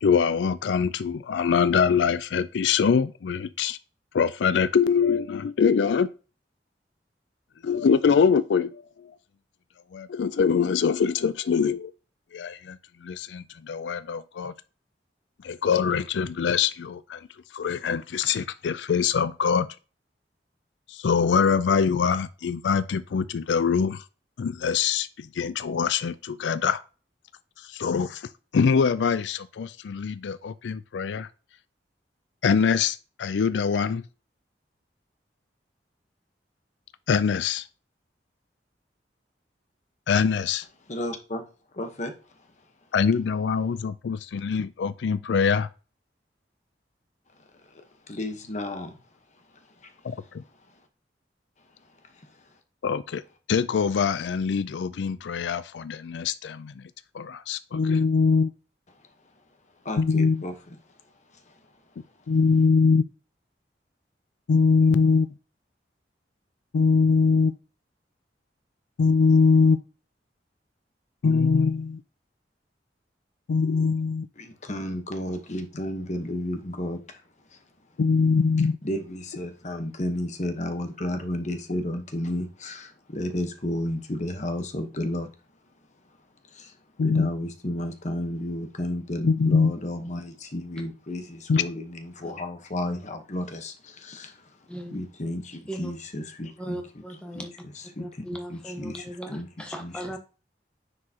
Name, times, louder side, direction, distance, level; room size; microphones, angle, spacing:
voice 1, 0.0-3.8 4.1-6.1 7.6-9.1 9.9-11.9 12.3-14.5 15.4-17.3 17.5-19.7 20.9-24.0 24.4-26.8 27.6-31.3 32.4-34.0 37.1-37.7 40.1-40.6 42.9-45.7 50.0-50.4 52.8-53.2 53.5-56.8 57.1-58.5 60.0-60.4 62.3-63.0 64.5-65.3 66.7-67.5 69.0-69.8 71.2-72.0 73.5-74.3 78.0-78.8 87.0-87.3 89.2-89.7 91.5-91.6, left 5 dB, 85° left, 0.4 m, -23 dB
voice 2, 40.9-41.4 41.7-42.1 47.7-49.0 49.8-49.9 59.8-60.5 61.5-61.6 74.4-77.2 77.5-77.6 78.8-85.3 86.5-86.7 87.0-94.5 94.9-96.8 97.3-99.5 99.8-100.0, left 1 dB, 40° left, 1.1 m, -32 dB
voice 3, 94.7-95.0 95.7-95.9 96.6-97.5 98.0-100.2, right 1 dB, 5° left, 1.1 m, -37 dB
9.8 x 4.7 x 2.9 m
head